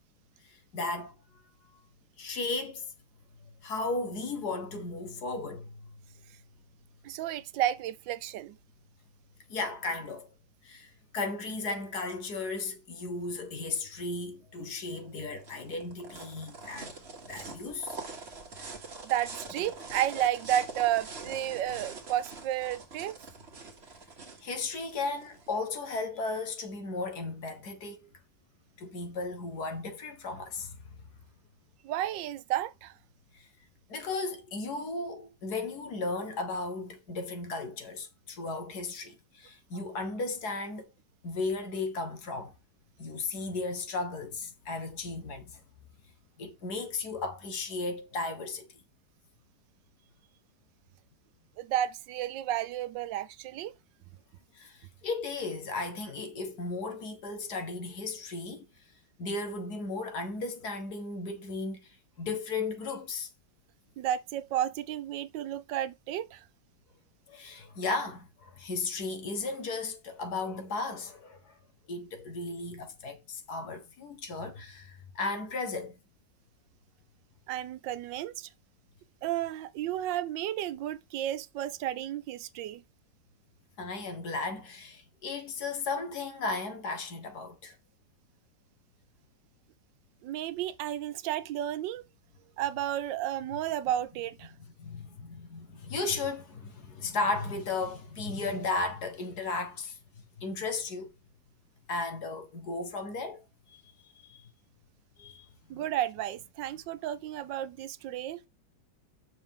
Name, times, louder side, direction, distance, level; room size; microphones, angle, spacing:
voice 1, 0.4-1.1 2.2-2.9 3.6-5.9 9.5-10.3 10.6-17.0 17.3-18.0 24.4-28.1 28.8-30.8 33.3-33.5 33.9-40.9 41.2-42.5 43.0-45.6 46.4-48.7 54.5-58.7 59.2-63.3 67.3-71.6 71.9-76.0 83.8-87.8 94.8-100.0 100.4-101.1 101.9-104.5 105.2-105.8, left 3 dB, 60° left, 2.0 m, -35 dB
voice 2, 7.0-8.6 19.0-23.2 31.8-32.9 51.6-53.7 64.0-66.4 77.5-78.5 79.2-82.8 90.2-92.0 92.6-94.5 105.7-108.4, right 12 dB, 90° right, 1.4 m, -32 dB
sound 1, 14.9-25.8, right 3 dB, 35° right, 1.8 m, -44 dB
7.1 x 6.3 x 3.7 m
omnidirectional pair, 1.9 m